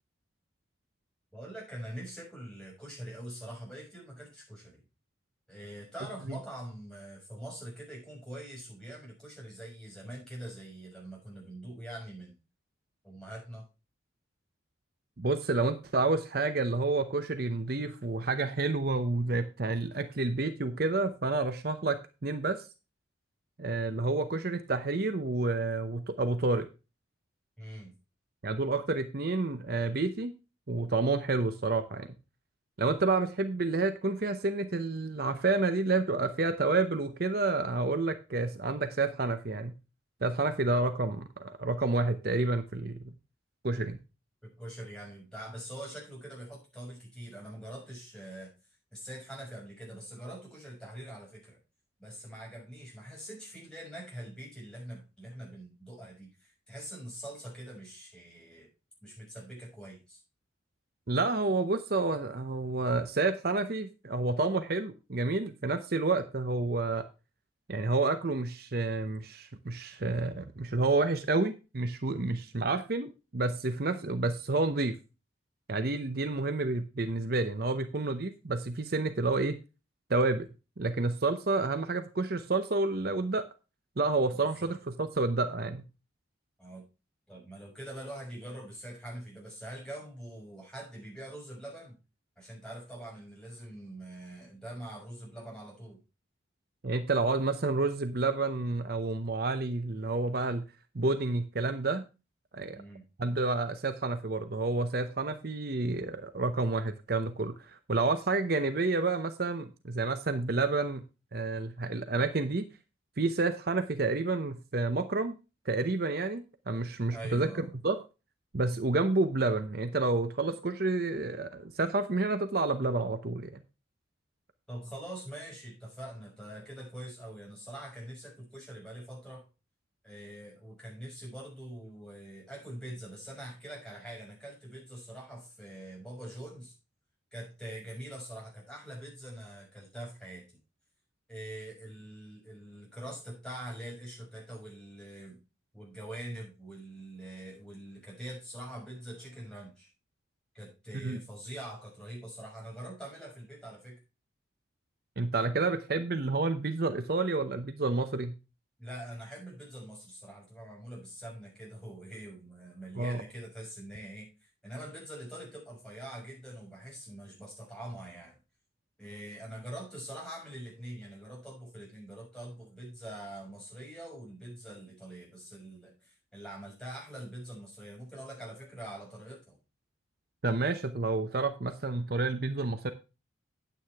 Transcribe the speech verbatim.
بقول لك انا نفسي اكل كشري قوي الصراحه، بقالي كتير ما اكلتش كشري. إيه، تعرف كشري. مطعم آه، في مصر كده يكون كويس وبيعمل الكشري زي زمان كده، زي لما كنا بندوق يعني من امهاتنا. بص، لو انت عاوز حاجة اللي هو كشري نضيف وحاجة حلوة وزي بتاع الأكل البيتي وكده، فأنا أرشح لك اتنين بس. آه، اللي هو كشري التحرير و- وأبو طارق. امم. يعني دول أكتر اتنين آه، بيتي وطعمهم حلو الصراحة يعني. لو انت بقى بتحب اللي هي تكون فيها سنة العفانة دي اللي هي بتبقى فيها توابل وكده، هقول لك آه، عندك سيد حنفي يعني. سيد حنفي ده رقم رقم واحد تقريبا في الكشري. الكشري يعني بتاع، بس هو شكله كده بيحط توابل كتير. انا ما جربتش آه، السيد حنفي قبل كده، بس جربت كشري التحرير على فكره. بس ما عجبنيش، ما حسيتش فيه اللي هي النكهه البيتي اللي احنا اللي احنا بندوقها دي. تحس ان الصلصه كده مش آه، مش متسبكه كويس. لا، هو بص، هو هو سيد حنفي هو طعمه حلو جميل في نفس الوقت. هو يعني هو اكله مش مش مش مش اللي هو وحش قوي، مش مش معفن، بس في نفس بس هو نظيف. يعني دي دي المهم ب- بالنسبه لي ان هو بيكون نظيف، بس في سنه اللي هو ايه، توابل. لكن الصلصه اهم حاجه في الكشري، الصلصه وال- والدقه. لا، هو الصراحه شاطر بالظبط. في الصلصه والدقه يعني. اه. طب ما لو كده بقى الواحد يجرب السيد حنفي ده، بس هل جنبه حد بيبيع رز بلبن؟ عشان انت عارف طبعا ان لازم آه، ده مع الرز بلبن على طول. يعني انت لو عاوز مثلا رز بلبن او ام علي اللي هو بقى البودنج الكلام ده، أي- امم. عند سيد حنفي برضه. هو سيد حنفي رقم واحد في الكلام ده كله. ولو عاوز حاجة جانبية بقى مثلا زي مثلا بلبن، آه، الأماكن دي، في سيد حنفي تقريبا في مكرم تقريبا يعني، أنا مش مش متذكر ايوه. بالظبط. بس وجنبه بلبن، يعني انت لو تخلص كشري آه، سيد حنفي من هنا تطلع على بلبن على طول يعني. طب خلاص ماشي، اتفقنا. طيب كده كويس قوي. انا الصراحه كان نفسي اكل كشري بقالي فتره. آه، وكان نفسي برضو آه، اكل بيتزا. بس انا هحكي لك على حاجه، انا اكلت بيتزا الصراحه في آه، بابا جونز. كانت آه، جميله الصراحه، كانت احلى بيتزا انا اكلتها في حياتي. آه، ال- الكراست بتاعها اللي هي القشره بتاعتها وال والجوانب وال واللي كانت هي الصراحه بيتزا تشيكن رانش. كانت آه، مم. فظيعه، كانت رهيبه الصراحه. انا جربت اعملها في البيت على فكره. انت على كده بتحب اللي هو البيتزا الإيطالي ولا البيتزا المصري؟ لا انا احب البيتزا المصري الصراحه، اللي بتبقى معموله بالسمنه كده وايه مليانه اه. كده، تحس ان هي ايه. انما البيتزا الايطالي بتبقى رفيعه جدا، وبحس مش بستطعمها يعني. إيه، انا جربت الصراحه اعمل الاثنين، يعني جربت اطبخ الاثنين. جربت اطبخ بيتزا مصريه والبيتزا الايطاليه، بس ال- اللي عملتها احلى البيتزا المصريه. ممكن اقول لك على فكره على طريقتها. طب ماشي، لو تعرف مثلا طريقة البيتزا المصرية.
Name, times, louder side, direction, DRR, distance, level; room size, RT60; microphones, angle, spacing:
voice 1, 1.3-4.8 5.5-12.3 13.0-13.6 27.6-27.9 44.4-48.5 48.9-51.6 52.0-58.7 59.0-60.2 72.2-72.4 84.4-84.7 86.6-86.8 87.3-92.0 92.4-96.0 102.7-103.0 117.1-117.7 124.7-129.4 130.0-136.7 137.3-140.6 141.3-145.4 145.7-149.9 150.5-154.0 158.8-168.4 169.0-179.6, right 1 dB, 5° left, -3 dB, 6.2 m, -44 dB
voice 2, 15.2-22.7 23.6-26.7 28.4-30.3 30.7-32.1 32.8-39.7 40.2-43.1 43.6-44.0 61.1-67.0 67.7-75.0 75.7-79.6 80.1-80.5 80.8-83.4 84.0-85.8 96.8-100.7 100.9-102.0 102.5-102.8 103.2-111.0 111.3-112.7 113.2-115.4 115.7-118.0 118.5-123.6 151.0-151.2 155.2-158.3 162.9-163.2 180.4-182.9, right 3 dB, 50° right, 10 dB, 0.7 m, -29 dB
9.4 x 9.1 x 3.5 m, 0.29 s
head